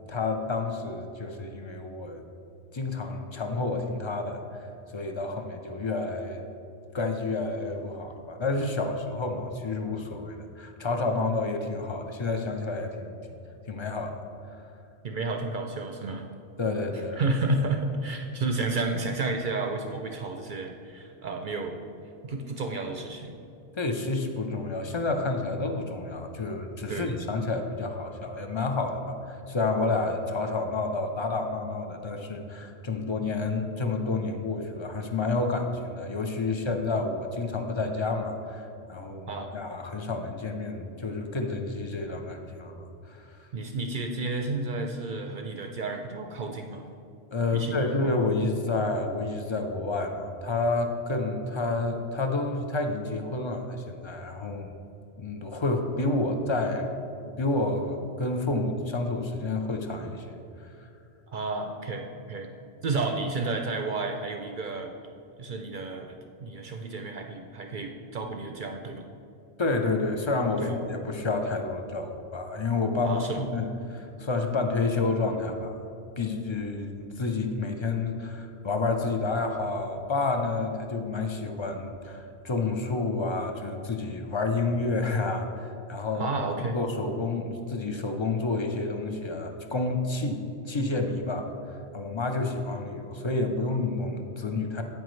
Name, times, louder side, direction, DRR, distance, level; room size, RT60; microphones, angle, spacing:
voice 1, 0.0-2.2 2.7-4.4 4.9-6.4 6.9-13.1 13.7-14.2 14.5-14.7 16.6-17.2 23.7-43.5 47.3-54.7 55.2-56.9 57.2-60.7 69.6-75.7 76.2-86.2 86.7-94.8, left 3 dB, 35° left, 4 dB, 0.5 m, -29 dB
voice 2, 15.0-16.2 17.2-21.8 22.2-23.3 26.9-27.2 39.3-39.5 43.5-46.8 47.5-48.1 61.3-62.5 62.8-64.9 65.4-69.0 70.6-70.7 73.0-73.4 86.1-86.8, right 3 dB, 55° right, 4 dB, 0.6 m, -31 dB
9.1 x 8.7 x 3.1 m, 2.7 s
omnidirectional pair, 1.2 m